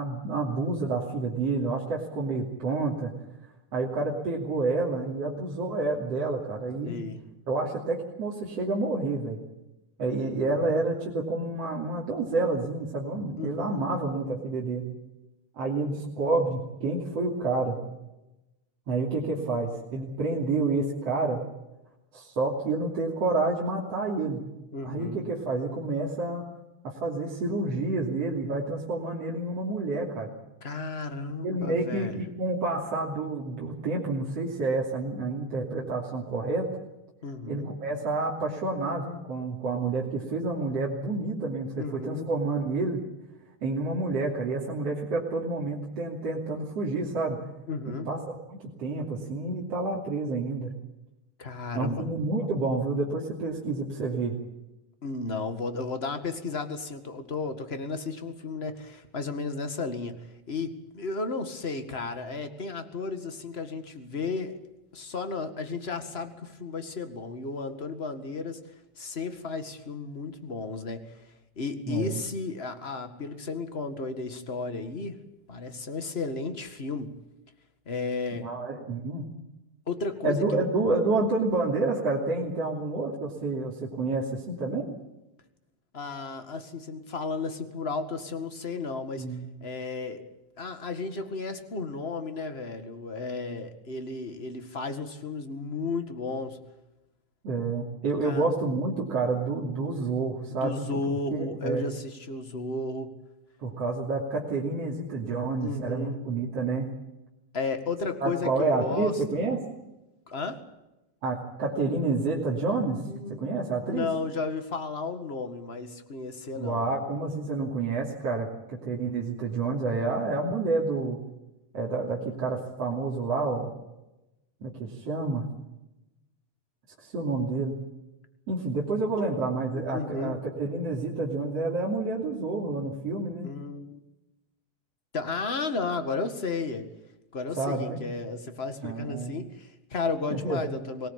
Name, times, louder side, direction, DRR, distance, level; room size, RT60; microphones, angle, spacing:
voice 1, 0.0-3.1 3.7-7.0 7.5-9.4 10.0-14.8 15.5-17.8 18.9-21.4 22.1-24.4 24.8-26.5 26.8-30.3 31.4-36.7 37.5-43.0 43.6-47.4 47.9-50.7 51.7-54.3 71.9-72.2 78.4-79.3 80.2-84.9 89.2-89.4 97.4-101.0 101.3-101.8 103.6-106.9 108.2-109.6 111.2-113.0 113.4-114.1 116.6-121.2 121.7-123.7 124.6-125.5 127.0-127.8 128.5-133.5 137.6-138.0 138.8-139.3 140.3-140.6, right 3 dB, 50° right, -3 dB, 3.9 m, -29 dB
voice 2, 6.8-7.2 10.4-10.7 13.4-13.9 24.7-25.2 30.6-32.2 37.2-37.7 41.8-42.3 47.7-48.1 51.4-52.0 55.0-64.6 64.9-71.3 71.5-75.2 75.5-77.1 77.8-78.5 79.9-80.6 85.9-90.2 90.6-96.6 98.2-98.5 100.5-103.1 105.6-106.2 107.5-109.4 110.3-110.6 113.1-113.4 113.8-116.9 129.2-129.3 129.7-130.4 133.4-134.0 135.1-136.9 137.3-141.1, left 3 dB, 25° left, 8 dB, 1.5 m, -33 dB
25.0 x 19.5 x 8.8 m, 0.96 s
omnidirectional pair, 3.6 m